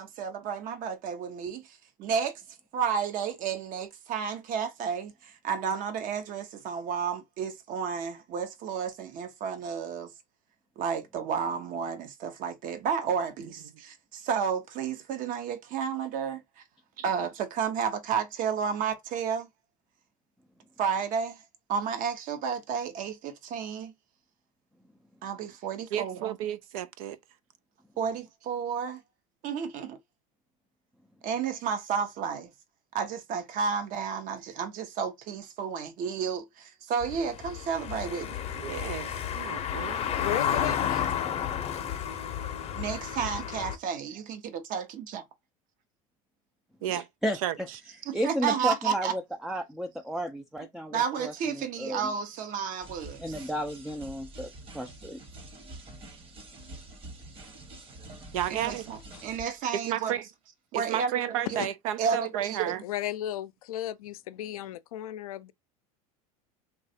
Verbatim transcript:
celebrate my birthday with me next Friday at Next Time Cafe. I don't know the address. It's on Wal. It's on West Florissant in front of like the Walmart and stuff like that by Arby's. So please put it on your calendar uh, to come have a cocktail or a mocktail Friday on my actual birthday, eight fifteen. I'll be Gifts will forty-four. be accepted. forty-four. And it's my soft life. I just like calm down. I just, I'm just so peaceful and healed. So yeah, come celebrate with me. Yes. Where is it at next time? Next Time Cafe. You can get a turkey chop. Yeah, church. It's in the parking lot with the uh, with the Arby's right there on West That where Florissant Tiffany um, old salon and the was. Dollar General and stuff across the street. Y'all In got it? that, in that It's same my where friend. It's where my friend's Elliot is. birthday. Come Elliot celebrate is. her. Where that little club used to be on the corner of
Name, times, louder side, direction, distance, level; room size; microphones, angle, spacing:
voice 1, 0.0-2.4 2.7-10.1 10.8-16.4 17.0-19.5 20.8-21.4 21.7-23.9 25.2-26.3 28.0-29.0 29.4-30.0 31.2-32.5 32.9-38.4 42.7-44.4 44.7-45.2 48.1-49.1 50.9-53.3 58.5-60.1 60.7-61.6 62.0-62.7, right 7 dB, 50° right, 0.8 m, -32 dB
voice 2, 25.9-27.2 38.6-40.0 46.8-47.1 47.4-47.5 58.3-59.0 59.8-60.2 60.7-62.8, right 11 dB, 75° right, 0.5 m, -32 dB
Car passing by / Engine, 37.0-43.8, left 9 dB, 35° left, 0.6 m, -32 dB
voice 3, 40.2-41.3 59.1-59.2 61.5-61.7 62.8-65.5, left 13 dB, 85° left, 0.4 m, -35 dB
voice 4, 46.9-47.4 48.1-52.1 53.2-55.2, equal, ahead, 0.3 m, -33 dB
sound 1, 52.8-59.7, right 2 dB, 30° right, 1.2 m, -46 dB
3.1 x 2.3 x 2.7 m
hypercardioid pair, 95°, 18 cm